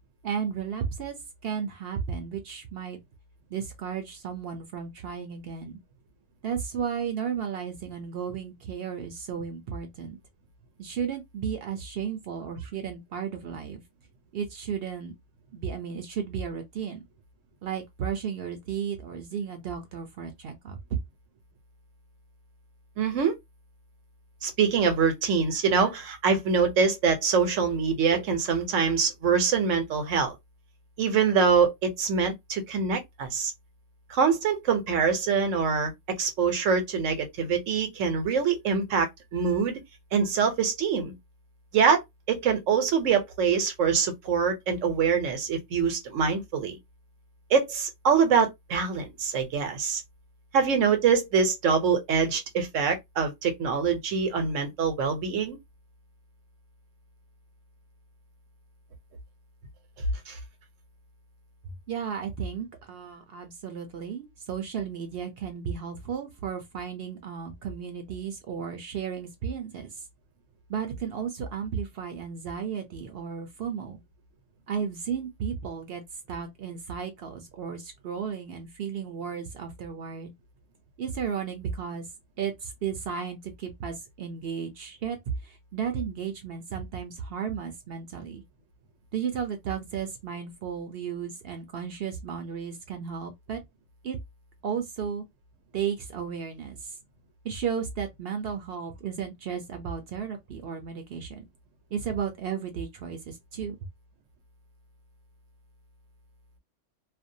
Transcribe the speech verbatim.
And relapses can happen, which might discourage someone from trying again. That's why normalizing ongoing care is so important. It shouldn't be a shameful or hidden part of life. It shouldn't be, I mean, it should be a routine, like brushing your teeth or seeing a doctor for a checkup. Mm-hmm. Speaking of routines, you know, I've noticed that social media can sometimes worsen mental health, even though it's meant to connect us. Constant comparison or exposure to negativity can really impact mood and self esteem. Yet, it can also be a place for support and awareness if used mindfully. It's all about balance, I guess. Have you noticed this double edged effect of technology on mental well being? Yeah, I think uh, absolutely. Social media can be helpful for finding uh, communities or sharing experiences, but it can also amplify anxiety or FOMO. I've seen people get stuck in cycles or scrolling and feeling worse afterward. It's ironic because it's designed to keep us engaged, yet that engagement sometimes harm us mentally. Digital detoxes, mindful use, and conscious boundaries can help, but it also takes awareness. It shows that mental health isn't just about therapy or medication. It's about everyday choices too.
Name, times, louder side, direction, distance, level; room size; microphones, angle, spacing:
voice 1, 0.2-1.2 1.4-3.0 3.5-5.8 6.4-10.2 10.8-13.8 14.3-15.1 15.5-17.0 17.6-21.0 61.9-69.9 70.7-74.0 74.7-80.3 81.0-82.0 82.4-85.2 85.4-88.4 89.1-93.6 94.0-94.2 94.6-95.2 95.7-96.9 97.4-101.4 101.9-103.8, right 7 dB, 60° right, 0.7 m, -34 dB
voice 2, 23.0-23.4 24.4-30.4 31.0-33.5 34.1-35.9 36.2-39.8 40.1-41.1 41.7-42.0 42.3-46.8 47.5-50.0 50.5-55.6 60.3-60.4, right 6 dB, 85° right, 1.1 m, -24 dB
2.5 x 2.2 x 2.6 m
omnidirectional pair, 1.3 m